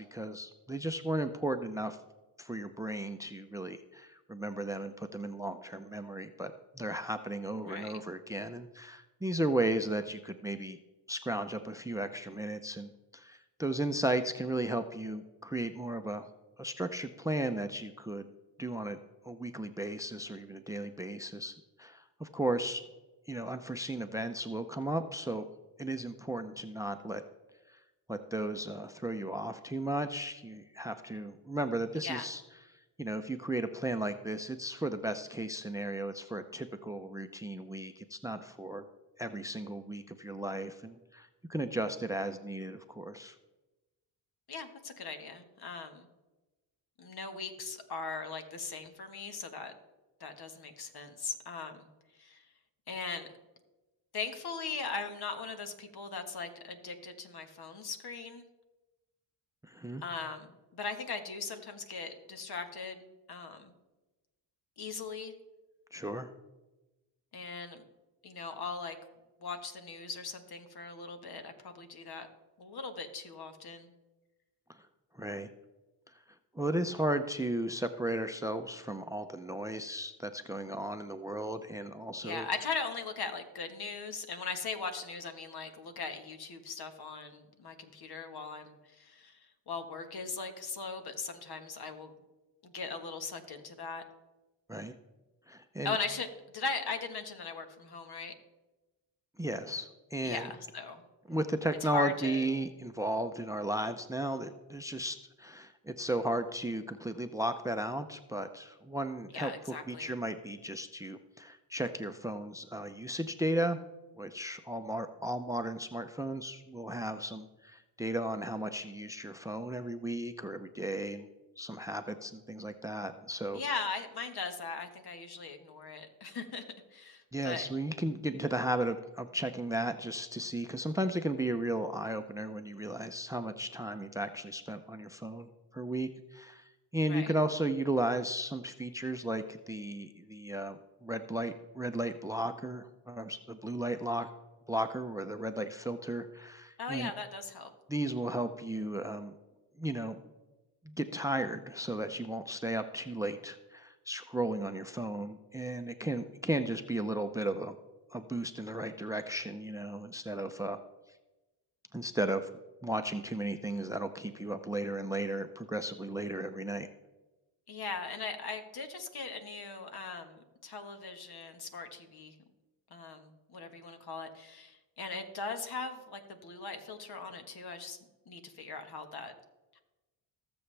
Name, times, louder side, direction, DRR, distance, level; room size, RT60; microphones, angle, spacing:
voice 1, 0.0-2.0 2.4-10.8 11.1-16.3 16.6-18.3 18.6-19.0 19.2-22.8 23.3-25.5 25.8-27.2 27.7-27.8 28.1-32.4 33.0-38.9 39.2-43.3 59.6-60.0 65.9-66.3 75.1-75.5 76.5-82.5 94.7-94.9 95.5-96.0 99.4-100.5 101.3-109.5 109.9-113.8 114.2-121.3 121.6-123.6 127.3-144.3 144.7-147.1 147.9-149.3 149.8-150.2 150.8-157.8 158.1-160.8 161.9-162.5 162.8-166.9, right 1 dB, 5° right, 10 dB, 0.6 m, -35 dB
voice 2, 32.0-32.3 44.5-46.1 47.0-49.7 50.2-51.9 52.2-52.4 52.9-53.3 54.1-58.5 60.0-63.7 64.8-65.3 67.3-67.8 68.2-69.0 69.4-72.3 72.6-73.9 82.2-92.1 92.6-94.0 95.8-98.3 100.2-101.0 101.8-102.5 109.3-110.1 123.5-126.6 126.9-127.7 137.1-137.3 146.8-147.7 167.7-172.3 172.9-178.0 178.3-179.3, left 4 dB, 55° left, 7 dB, 1.6 m, -39 dB
19.0 x 7.1 x 3.4 m, 1.1 s
cardioid pair, 75°, 45 cm